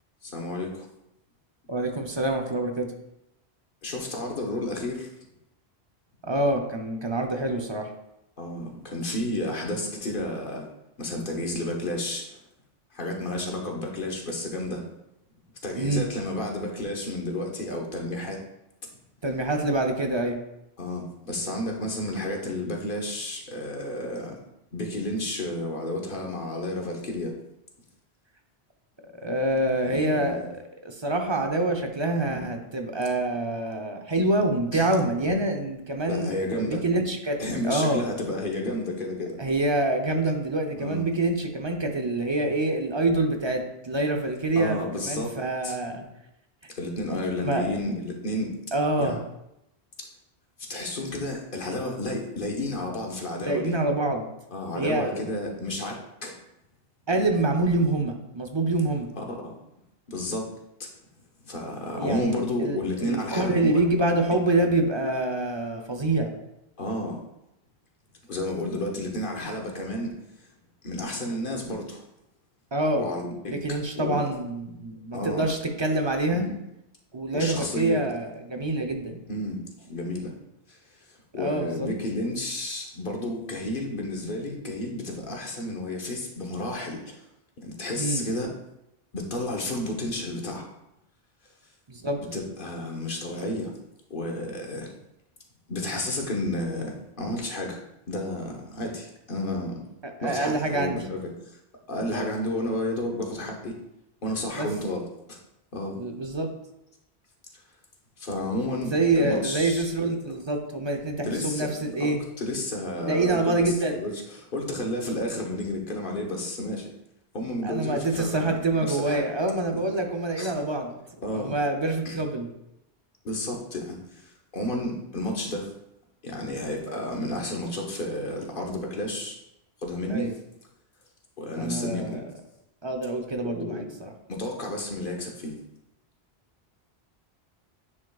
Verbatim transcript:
السلام عليكم. وعليكم السلام ورحمة الله وبركاته. شفت عرض الدور الأخير؟ اه كان كان عرض حلو الصراحة. آه كان في أحداث كتيرة، مثلا تجهيز لباكلاش، حاجات مالهاش علاقة بباكلاش بس جامدة، تجهيزات امم لما بعد باكلاش من دلوقتي أو تلميحات. التلميحات اللي بعد كده، ايوه. آه بس عندك مثلا من الحاجات الباكلاش، آه بيكي لينش وعداوتها مع لايرا فالكيريا. آه هي الصراحة عداوة شكلها هتبقى حلوة وممتعة ومليانة لا كمان. هي بيكي جامدة. لينش كانت مش شكلها اه هتبقى هي جامدة كده كده. هي جامدة من دلوقتي. كمان آه بيكي لينش كمان كانت اللي هي ايه الايدول بتاعت لايرا فالكيريا آه زمان. ف بالظبط. الاتنين ف ايرلنديين الاتنين. يعني اه تحسهم كده العداوة لاي- لايقين على بعض في العداوة لايقين دي. على بعض. اه عداوة هي كده مش عك. قالب معمول ليهم هما، مظبوط ليهم هما. اه بالظبط. فعموما يعني برضو ال- والاتنين على الكره اللي بيجي حالهم. بعد حب ده بيبقى فظيع. اه وزي ما بقول دلوقتي الاتنين على حلبة كمان، من احسن الناس برضو. وعلى اه بيكي الايك لينش طبعا و ما تقدرش اه تتكلم عليها. مم. وليلى والشخصية. فالكية جميلة جدا. مم. جميلة. اه وبيكي بالظبط. لينش برضو كهيل، بالنسبة لي كهيل بتبقى أحسن من وهي فيس بمراحل. يعني تحس امم كده بتطلع الفول بوتنشال بتاعها، بالظبط. بتبقى مش طبيعية، وبتحسسك إن ما عملتش حاجة، ده عادي. أنا أ- باخد اقل حقي حاجة أو عندي. بحاجة، أقل حاجة عندي وأنا يا دوبك باخد حقي، وأنا صح وأنت بس غلط. اه بالظبط. فعموما زي زي الماتش. سيس رولينز بالظبط، هما الاتنين كنت تحسهم نفس لسه اه كنت الايه، لسه لاقيين على بعض لسه جدا. قلت خليها في الاخر ونيجي نتكلم عليه، بس ماشي. هم انا ما متجوزين قدرتش الصراحه في اكتبها نفس الحاجه. جوايا. اه ما انا بقول لك هما لاقيين على بعض. اه هما بيرفكت كابل. بالظبط يعني. عموما الماتش ده يعني هيبقى من احسن الماتشات في العرض باكلاش، خدها مني، ايوه. وانا مستنيهم. انا اقدر اقول كده برضو معاك الصراحة. ومتوقع بس من اللي هيكسب فيه.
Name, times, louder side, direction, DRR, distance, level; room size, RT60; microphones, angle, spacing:
voice 1, 0.2-0.9 3.8-5.1 8.4-10.7 11.0-12.4 12.9-14.8 15.6-18.4 20.8-24.3 24.7-27.3 29.8-30.5 32.3-32.4 34.7-34.9 36.1-36.8 37.4-39.4 40.8-41.1 44.5-45.4 45.6-45.8 46.8-48.6 49.0-49.2 50.7-53.7 54.5-56.4 59.2-59.5 60.1-60.5 60.8-60.9 61.4-63.7 66.8-67.2 68.3-70.1 70.8-72.0 73.0-73.6 74.0-74.2 75.1-75.5 76.3-76.6 77.3-78.1 79.3-80.3 80.7-80.8 81.1-87.2 87.6-88.5 89.1-90.7 92.2-93.7 94.1-94.9 95.7-97.8 98.1-99.8 100.2-101.2 101.9-103.7 104.2-105.0 105.3-105.4 105.7-106.0 108.2-109.8 110.3-110.4 111.2-111.7 112.0-116.9 117.3-119.2 120.4-120.5 121.2-121.5 122.0-122.1 123.2-125.7 126.2-129.3 129.8-130.4 131.4-132.2 133.4-133.9 134.3-135.6, left 1 dB, 55° left, 0 dB, 1.2 m, -31 dB
voice 2, 1.7-2.9 6.2-7.9 15.7-16.1 19.2-20.4 29.2-38.0 39.4-46.0 47.4-47.7 48.7-49.2 53.5-54.3 54.7-55.2 57.1-59.1 62.0-66.4 72.7-73.1 73.5-76.5 77.1-79.2 81.4-81.9 88.0-88.2 91.9-92.2 100.2-101.0 102.1-102.3 104.5-104.7 105.9-106.5 108.9-112.2 113.0-114.0 117.6-121.0 121.3-122.5 130.1-130.3 131.6-132.3 132.8-134.1, right 2 dB, 30° right, 4 dB, 0.6 m, -26 dB
9.6 x 5.1 x 2.4 m, 0.86 s
omnidirectional pair, 1.1 m